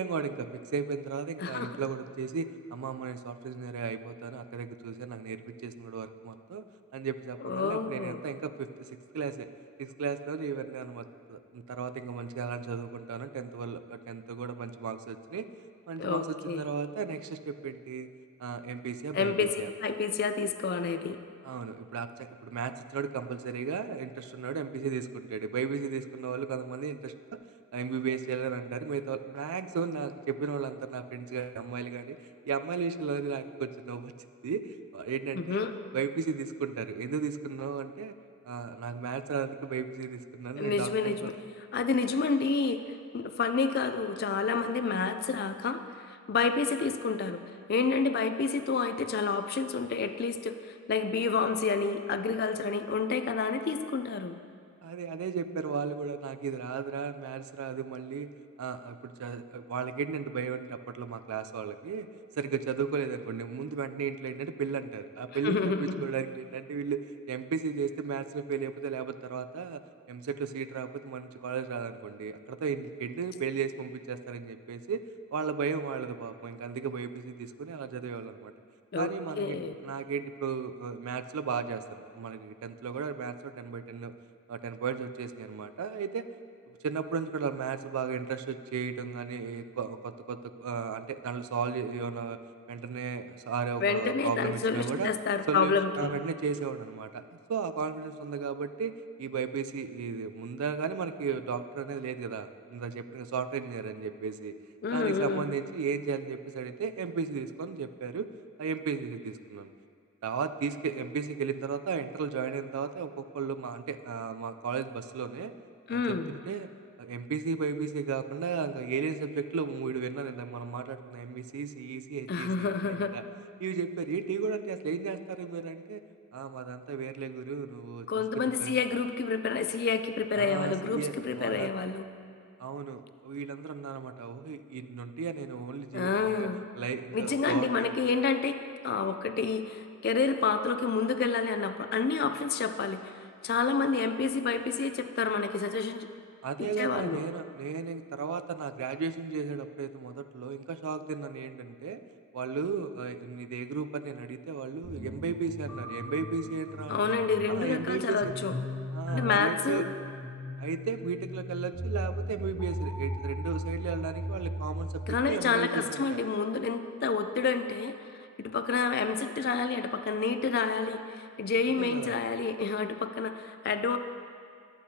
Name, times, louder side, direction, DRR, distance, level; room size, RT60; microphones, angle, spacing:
voice 1, 0.0-6.6 6.9-8.9 9.1-9.5 9.8-15.5 15.9-18.1 18.4-19.7 21.4-27.4 27.7-32.2 32.4-34.1 34.4-35.7 35.9-38.2 38.4-41.3 54.8-58.3 58.6-62.1 62.4-69.8 70.1-78.5 79.0-84.1 84.5-86.3 86.8-92.4 92.7-95.1 95.5-97.2 97.5-104.5 104.9-108.3 108.6-109.7 110.2-115.5 115.9-116.7 117.0-123.2 123.6-126.0 126.3-128.8 130.4-131.7 132.6-136.5 136.8-137.9 146.4-152.0 152.3-157.2 157.5-158.3 158.9-159.8 160.6-166.2 171.8-172.2, right 6 dB, 85° right, 11 dB, 0.4 m, -35 dB
voice 2, 1.4-1.7 7.4-8.2 16.0-16.7 19.1-19.5 19.8-21.2 35.3-35.7 40.6-41.3 41.7-42.8 43.1-45.8 46.3-47.4 47.7-54.4 65.4-66.1 78.9-79.1 79.4-79.8 93.8-96.1 104.8-105.5 115.9-116.3 122.3-123.1 128.1-132.0 135.9-136.6 137.1-138.6 138.8-143.1 143.4-146.1 146.6-147.2 156.9-158.6 159.1-159.9 165.1-168.1 168.4-174.0, left 5 dB, 45° left, 9 dB, 0.4 m, -29 dB
sound 1, 154.8-165.2, left 1 dB, 5° left, 1.1 m, -37 dB
13.0 x 8.3 x 2.8 m, 2.2 s
head